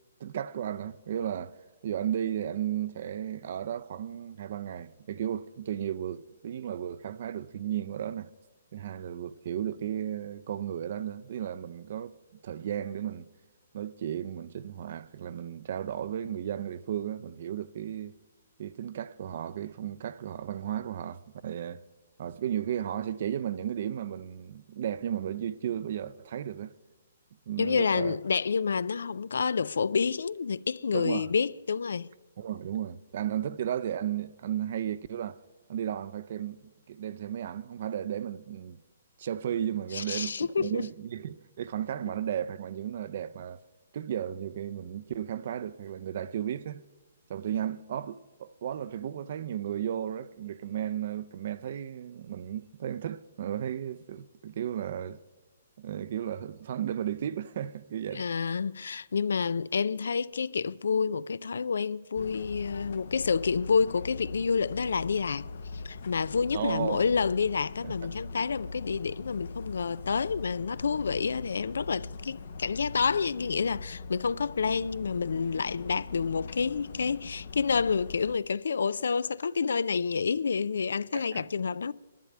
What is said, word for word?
tính cách của anh á, nghĩa là ví dụ anh đi thì anh sẽ ở đó khoảng hai ba ngày để kiểu tuy nhiên vừa thứ nhất là vừa khám phá được thiên nhiên ở đó nè, thứ hai là vừa hiểu được cái con người ở đó nữa, tức là mình có thời gian để mình nói chuyện, mình sinh hoạt hoặc là mình trao đổi với người dân ở địa phương á, mình hiểu được cái cái tính cách của họ, cái phong cách của họ, văn hóa của họ. Tại, à, họ có nhiều khi họ sẽ chỉ cho mình những cái điểm mà mình đẹp nhưng mà mình chưa chưa bao giờ thấy được á. Giống Nó như rất là là đẹp nhưng mà nó không có được phổ biến, thì ít đúng người rồi, biết, đúng rồi. đúng rồi, đúng rồi. Anh anh thích cái đó thì anh anh hay kiểu là anh đi đâu anh phải đem đem theo mấy ảnh, không phải để để mình ừ, selfie nhưng mà để mình chụp những cái, cái khoảnh khắc mà nó đẹp hoặc là những nơi đẹp mà trước giờ nhiều khi mình chưa khám phá được hoặc là người ta chưa biết á. Xong tự nhiên anh up post lên Facebook có thấy nhiều người vô rec- recommend uh, comment thấy mình thấy thích, rồi thấy kiểu là ờ, kiểu là hưng phấn để mà đi tiếp kiểu vậy. À, nhưng mà em thấy cái kiểu vui, một cái thói quen vui, ờ, một cái sự kiện vui của cái việc đi du lịch đó là đi lạc. Mà vui nhất là mỗi Ồ, lần đi lạc á mà mình khám phá ra một cái địa điểm mà mình không ngờ tới mà nó thú vị á, thì em rất là thích cái cảm giác đó nha. Cái nghĩa là mình không có plan nhưng mà mình lại đạt được một cái cái cái nơi mà kiểu mình cảm thấy ủa sao sao có cái nơi này nhỉ, thì thì anh có hay gặp trường hợp đó.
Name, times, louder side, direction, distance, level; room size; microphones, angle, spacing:
voice 1, 0.2-1.6 1.8-8.3 8.7-12.2 12.4-13.3 13.7-18.1 18.6-21.8 22.2-26.7 27.5-28.2 30.9-31.3 32.4-35.4 35.7-38.8 39.2-43.6 43.9-46.8 47.3-55.2 55.8-58.2 66.5-67.0 67.8-67.9 81.1-81.5, right 10 dB, 45° right, 0.5 m, -34 dB
voice 2, 27.6-32.1 39.9-40.8 58.1-65.5 65.7-81.9, left 5 dB, 85° left, 0.3 m, -29 dB
sound 1, 62.2-78.4, left 4 dB, 60° left, 0.8 m, -42 dB
11.0 x 9.7 x 8.9 m
hypercardioid pair, 165°, 0 cm